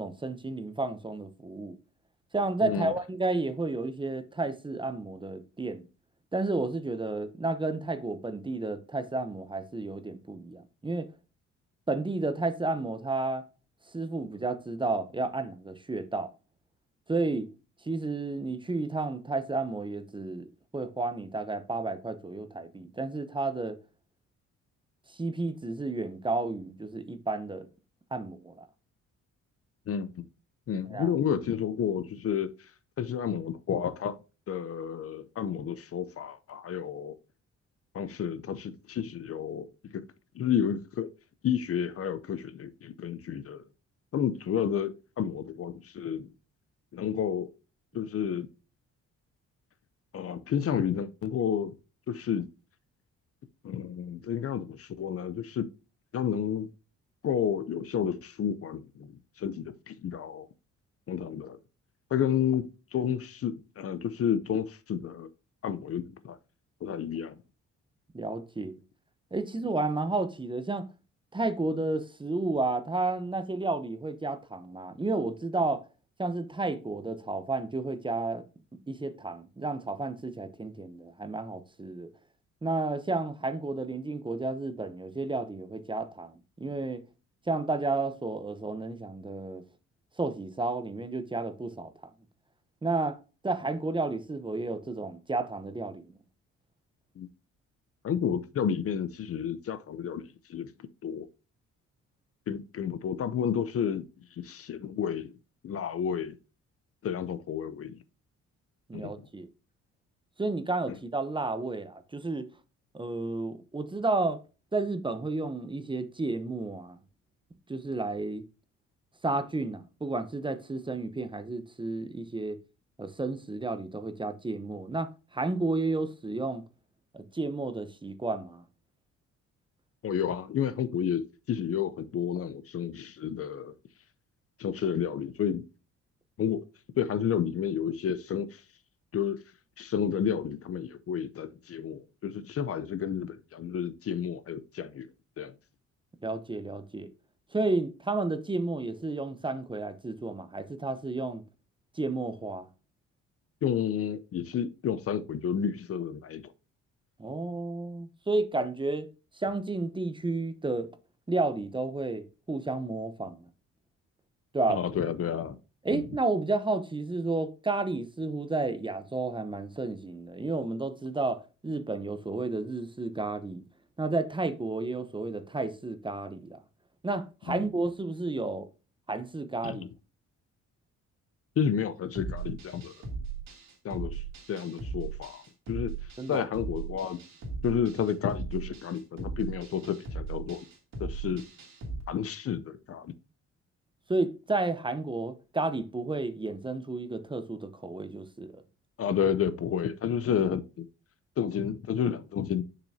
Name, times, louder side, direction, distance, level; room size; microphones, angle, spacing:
voice 1, 0.0-1.8 2.3-5.9 6.3-11.1 11.9-13.4 13.9-16.3 17.1-17.5 17.8-20.5 20.7-23.8 25.1-27.7 28.1-28.7 30.9-31.2 68.1-68.8 69.3-70.8 71.3-75.8 76.2-78.4 78.9-82.1 82.6-87.0 87.5-89.6 90.2-91.9 92.8-93.2 93.4-96.2 108.9-109.5 110.4-112.5 112.9-114.4 114.7-117.0 117.7-118.5 119.2-122.6 123.0-126.6 127.1-128.6 146.2-147.1 147.5-151.4 151.9-152.7 157.2-159.1 159.3-160.9 161.3-163.5 164.5-164.8 165.8-173.6 174.0-176.6 177.0-178.7 179.1-179.9 186.2-186.5 194.1-198.6, right 3 dB, 15° right, 0.8 m, -31 dB
voice 2, 29.9-30.2 30.7-32.5 33.0-34.2 34.5-37.1 37.9-40.0 40.3-41.1 41.4-43.6 44.1-46.3 46.9-47.5 47.9-48.5 50.1-51.8 52.1-52.5 53.6-55.7 56.1-56.7 57.2-59.1 59.4-60.5 61.1-61.6 62.1-62.7 62.9-65.3 65.6-66.4 66.8-67.4 97.2-97.3 98.0-100.7 101.0-101.3 102.5-104.1 104.4-105.3 105.6-106.4 107.0-108.0 108.9-109.1 130.0-131.2 131.5-133.7 134.6-135.6 136.4-136.6 137.0-138.6 139.1-139.4 139.8-145.1 145.4-145.5 153.6-156.5 164.7-165.6 165.9-166.0 177.5-177.7 179.6-179.8 181.6-182.9 183.8-184.2 184.5-185.9 186.3-187.2 187.6-190.7 191.0-191.4 192.1-193.1 199.0-200.9 201.4-202.6, left 8 dB, 50° left, 0.6 m, -31 dB
sound 1, 182.1-192.0, right 5 dB, 65° right, 2.9 m, -38 dB
6.9 x 6.0 x 2.7 m
cardioid pair, 90°, 30 cm